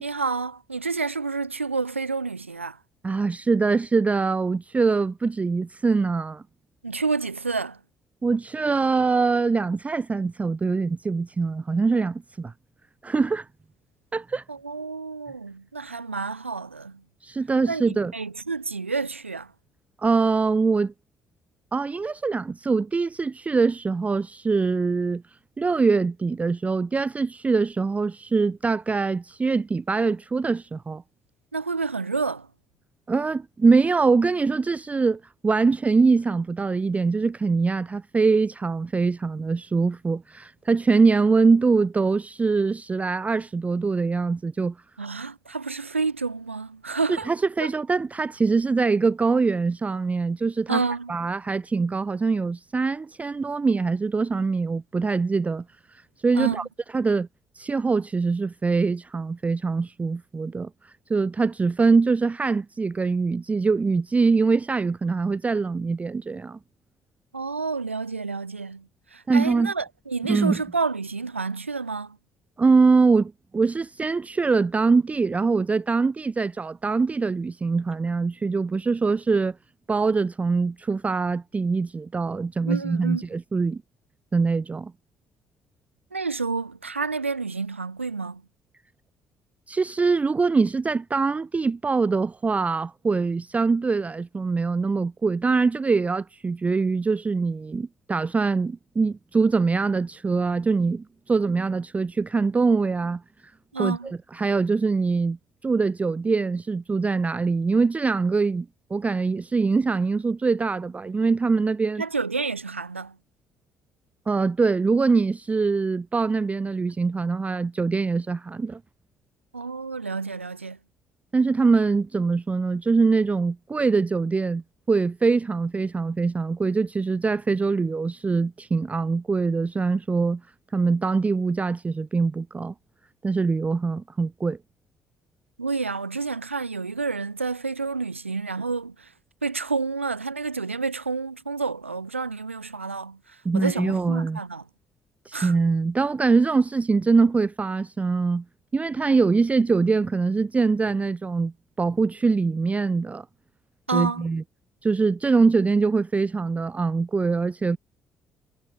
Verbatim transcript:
你好，你之前是不是去过非洲旅行啊？啊，是的，是的，我去了不止一次呢，你去过几次？我去了两次还是三次，我都有点记不清了，好像是两次吧。哦，那还蛮好的。是的，那你是的，每次几月去啊？呃，我哦，应该是两次。我第一次去的时候是六月底的时候，第二次去的时候是大概七月底八月初的时候。那会不会很热？呃，没有，我跟你说，这是完全意想不到的一点，就是肯尼亚它非常非常的舒服，它全年温度都是十来二十多度的样子，就啊，它不是非洲吗？是它是非洲，但它其实是在一个高原上面，就是它海啊，拔还挺高，好像有三千多米还是多少米，我不太记得，所以就导嗯，致它的气候其实是非常非常舒服的。就它只分就是旱季跟雨季，就雨季因为下雨可能还会再冷一点这样。哦，了解了解。哎，那但他们你那时候是嗯报旅行团去的吗？嗯，我我是先去了当地，然后我在当地再找当地的旅行团那样去，就不是说是包着从出发地一直到整个嗯行程嗯嗯。结束的那种。那时候他那边旅行团贵吗？其实，如果你是在当地报的话，会相对来说没有那么贵。当然，这个也要取决于就是你打算你租怎么样的车啊，就你坐怎么样的车去看动物呀，或者嗯，还有就是你住的酒店是住在哪里，因为这两个我感觉也是影响因素最大的吧，因为他们那边他酒店也是含的。呃对，如果你是报那边的旅行团的话，酒店也是含的。哦，了解了解。但是他们怎么说呢？就是那种贵的酒店会非常非常非常贵，就其实，在非洲旅游是挺昂贵的。虽然说他们当地物价其实并不高，但是旅游很很贵。对呀，我之前看有一个人在非洲旅行，然后被冲了，他那个酒店被冲冲走了，我不知道你有没有刷到，我在没小红书上有哎，看到。天！但我感觉这种事情真的会发生，因为它有一些酒店可能是建在那种保护区里面的，所以啊，就是这种酒店就会非常的昂贵，而且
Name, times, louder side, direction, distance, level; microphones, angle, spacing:
voice 1, 0.0-2.8 6.8-7.8 14.5-17.0 17.6-19.5 31.5-32.5 45.0-47.3 47.6-47.7 50.7-51.1 56.3-56.6 67.3-72.2 82.7-83.2 86.1-88.4 103.7-104.1 112.0-113.2 119.5-120.8 135.6-139.1 139.4-144.6 145.3-145.5 153.9-154.3, right 4 dB, 85° right, 0.6 m, -29 dB
voice 2, 3.0-6.4 8.2-12.5 13.0-13.5 14.1-14.4 17.2-18.1 20.0-20.9 21.7-31.0 33.1-44.8 47.1-50.8 51.1-56.7 56.9-57.3 57.5-66.6 69.3-69.7 70.3-70.6 72.6-79.6 79.9-83.8 84.3-84.9 89.7-103.5 103.8-105.4 105.6-112.0 114.3-118.8 121.3-130.4 130.7-132.7 133.2-134.6 143.5-144.4 145.3-148.4 148.7-153.3 153.9-154.4 154.8-157.8, right 4 dB, 20° right, 0.4 m, -23 dB
figure-of-eight pair, 45°, 7 cm